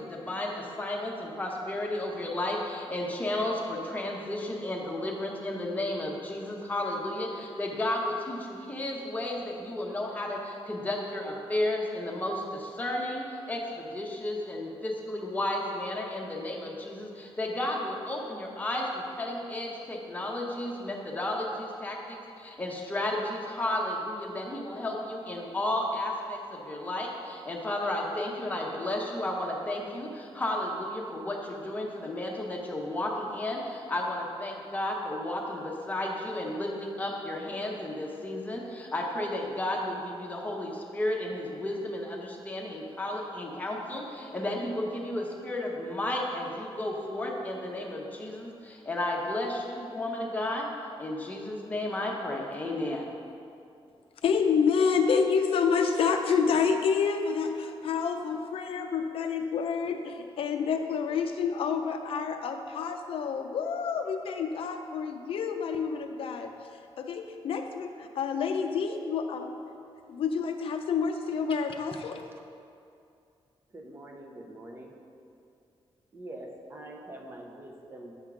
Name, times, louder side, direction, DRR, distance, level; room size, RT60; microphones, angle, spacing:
voice 1, 0.0-50.7 51.0-53.1, left 1 dB, 15° left, -1 dB, 0.8 m, -33 dB
voice 2, 54.2-66.5 67.0-69.5 70.1-72.2, left 6 dB, 70° left, 5 dB, 0.4 m, -28 dB
voice 3, 73.7-74.9 76.1-78.2, right 1 dB, 25° right, 1 dB, 0.6 m, -44 dB
7.9 x 3.6 x 6.0 m, 2.5 s
wide cardioid pair, 165°, 10 cm